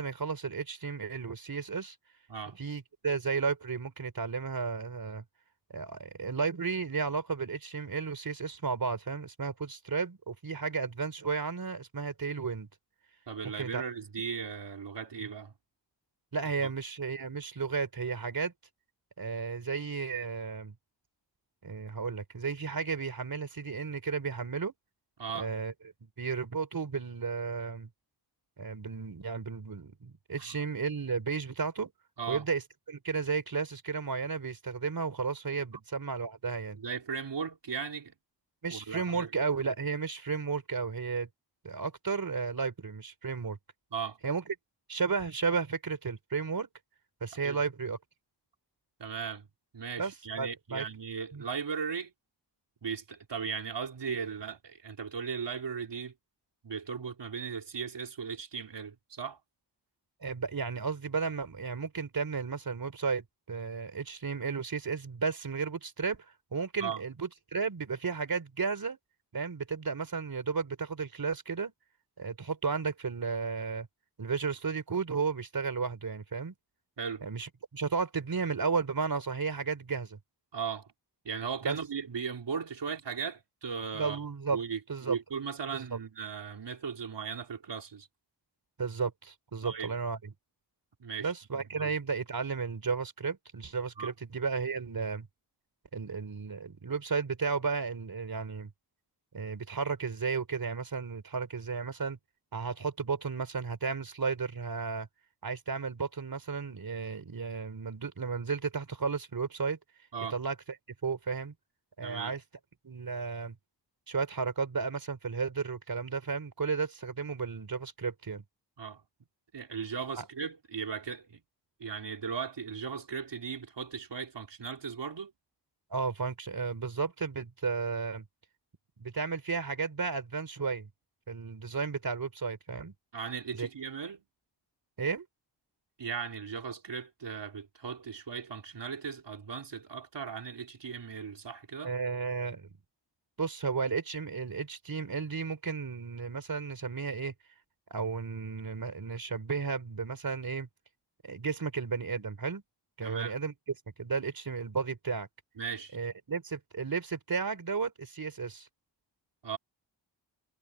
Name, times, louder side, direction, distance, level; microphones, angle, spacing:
voice 1, 0.0-2.0 2.5-5.2 5.7-12.7 13.6-13.8 15.1-15.3 16.3-18.5 19.2-20.7 21.6-24.7 25.3-25.7 26.0-27.9 28.6-31.9 32.3-32.6 32.9-36.8 38.6-41.3 41.6-43.6 44.2-44.4 44.9-46.7 47.2-48.0 50.0-50.8 51.3-51.4 60.2-66.2 66.5-69.0 69.3-71.7 72.2-73.9 74.2-76.5 77.2-80.2 81.6-81.8 83.9-84.6 84.9-85.2 85.7-86.0 88.8-90.3 91.2-95.3 95.9-98.7 99.3-102.2 102.5-105.1 105.4-109.8 110.3-110.6 111.0-111.5 112.0-112.4 112.8-113.6 114.1-118.4 120.2-120.3 125.9-128.2 129.0-130.9 131.3-132.9 133.5-133.7 135.0-135.3 141.8-142.7 143.4-147.3 147.9-150.7 151.2-152.6 153.0-153.5 154.0-155.3 155.9-158.7, right 5 dB, 50° right, 4.1 m, -33 dB
voice 2, 13.3-15.5 16.6-16.7 25.2-25.5 32.2-32.4 36.8-38.1 38.7-39.3 43.9-44.2 47.4-47.6 49.0-49.5 49.7-52.1 52.8-56.1 56.6-59.4 66.8-67.0 77.0-77.2 80.5-80.9 81.2-84.2 84.5-88.1 89.6-89.9 91.0-91.9 94.0-94.1 110.1-110.4 112.0-112.3 118.8-119.0 119.5-121.4 121.8-125.3 133.1-134.2 136.0-141.9 153.0-153.4 155.6-156.0 159.4-159.6, right 6 dB, 70° right, 4.0 m, -37 dB
wide cardioid pair, 115°, 44 cm